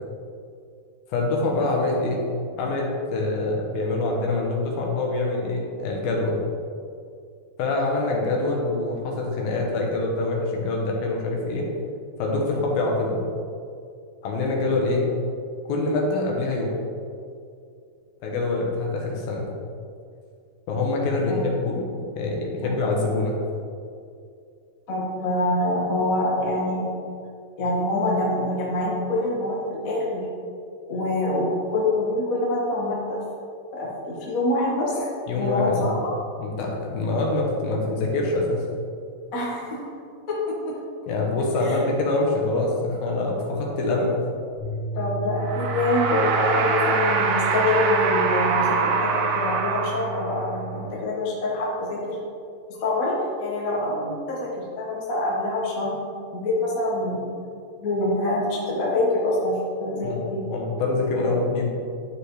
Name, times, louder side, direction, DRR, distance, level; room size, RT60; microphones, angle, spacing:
voice 1, 1.1-2.3 2.6-2.9 3.1-6.4 7.6-11.7 12.2-13.3 14.2-15.1 15.7-16.8 18.2-19.5 20.7-21.9 22.2-23.4 35.3-36.0 36.4-38.6 41.1-44.1 60.0-60.2 60.5-61.7, left 2 dB, 75° left, -1 dB, 2.7 m, -25 dB
voice 2, 24.9-26.9 27.6-30.3 30.9-33.2 33.7-35.1 35.4-36.1 39.3-39.8 40.3-40.8 41.6-41.8 44.9-52.2 52.7-56.0 56.3-57.2 57.8-60.4, left 2 dB, 60° left, -6 dB, 0.9 m, -25 dB
sound 1, 44.6-50.8, right 4 dB, 40° left, 1.5 m, -34 dB
sound 2, 45.4-50.5, right 5 dB, 85° right, 2.7 m, -24 dB
10.5 x 5.0 x 3.3 m, 2.3 s
omnidirectional pair, 4.7 m